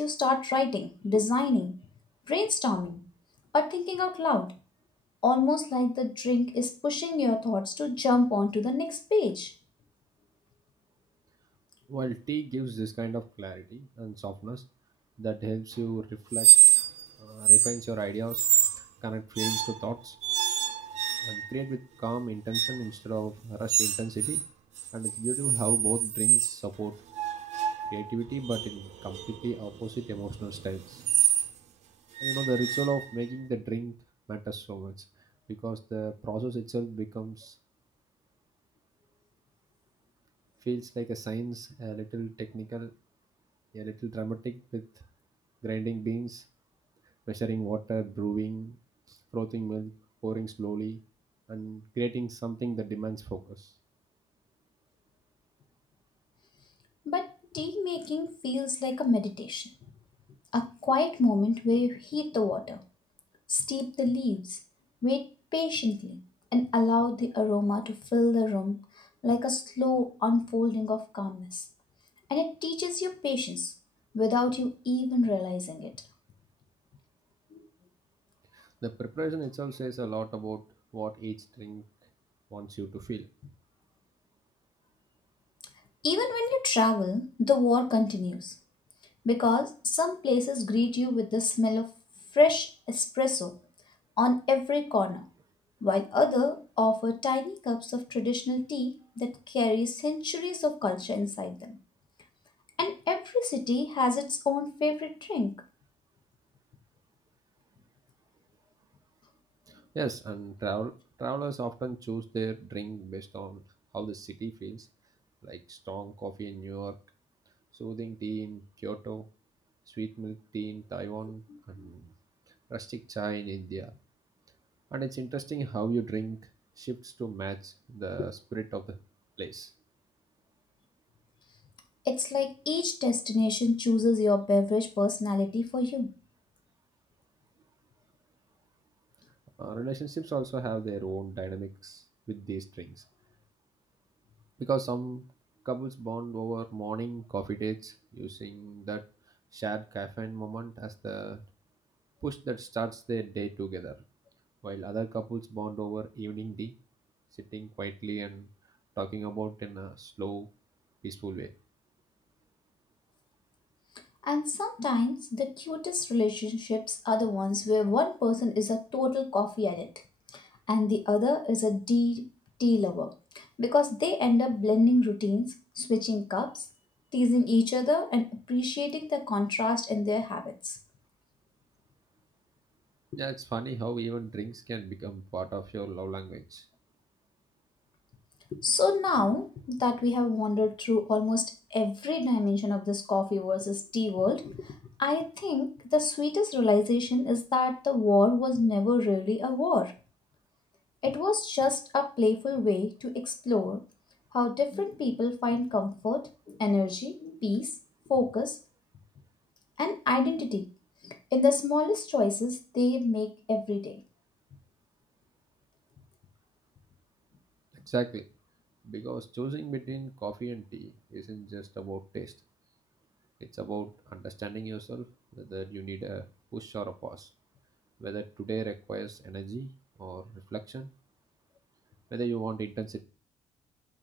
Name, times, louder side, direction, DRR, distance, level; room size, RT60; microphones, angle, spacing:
voice 1, 0.0-1.7 2.3-3.0 3.5-4.5 5.2-9.5 57.1-59.7 60.5-62.8 63.5-64.6 65.0-65.2 65.5-66.2 66.5-71.6 72.3-73.7 74.1-75.9 77.5-77.6 86.0-88.5 89.2-91.9 92.3-93.5 94.2-95.2 95.8-101.8 102.8-105.5 121.8-121.9 132.0-136.1 164.2-169.9 170.3-170.4 170.7-172.3 172.6-176.6 177.1-180.8 188.5-194.7 195.0-199.9 201.0-203.8 204.3-207.7 208.1-208.6 209.8-210.6 211.0-214.0, left 3 dB, 40° left, 7 dB, 1.0 m, -27 dB
voice 2, 11.9-14.6 15.2-16.5 17.2-18.4 18.8-20.2 21.2-24.4 24.9-26.9 27.9-31.0 32.2-33.9 34.3-34.9 35.5-37.6 40.7-42.9 43.7-44.8 45.6-46.4 47.3-48.8 49.1-49.9 50.2-51.0 51.5-53.7 78.5-80.6 80.9-81.8 82.5-83.3 109.7-110.9 111.2-113.6 113.9-114.9 115.4-117.0 117.7-119.3 119.9-122.1 122.5-123.9 124.9-126.4 126.8-129.0 129.4-129.7 139.6-143.0 144.6-145.2 145.6-149.0 149.5-151.4 152.2-153.9 154.6-156.7 157.5-158.5 159.0-160.5 161.0-161.5 183.1-186.7 217.7-218.2 218.8-222.3 223.4-225.1 225.3-226.2 226.5-227.3 228.0-229.7 230.0-230.9 232.1-233.0, right 4 dB, 30° right, 8 dB, 0.6 m, -35 dB
sound 1, 16.3-17.0 17.4-17.8 18.3-18.8 19.4-19.9 20.2-21.6 22.5-22.9 23.7-24.4 24.8-26.5 27.2-31.5 32.2-33.3, right 12 dB, 75° right, 0.6 m, -25 dB
7.6 x 2.6 x 5.5 m, 0.34 s
cardioid pair, 160°, 12 cm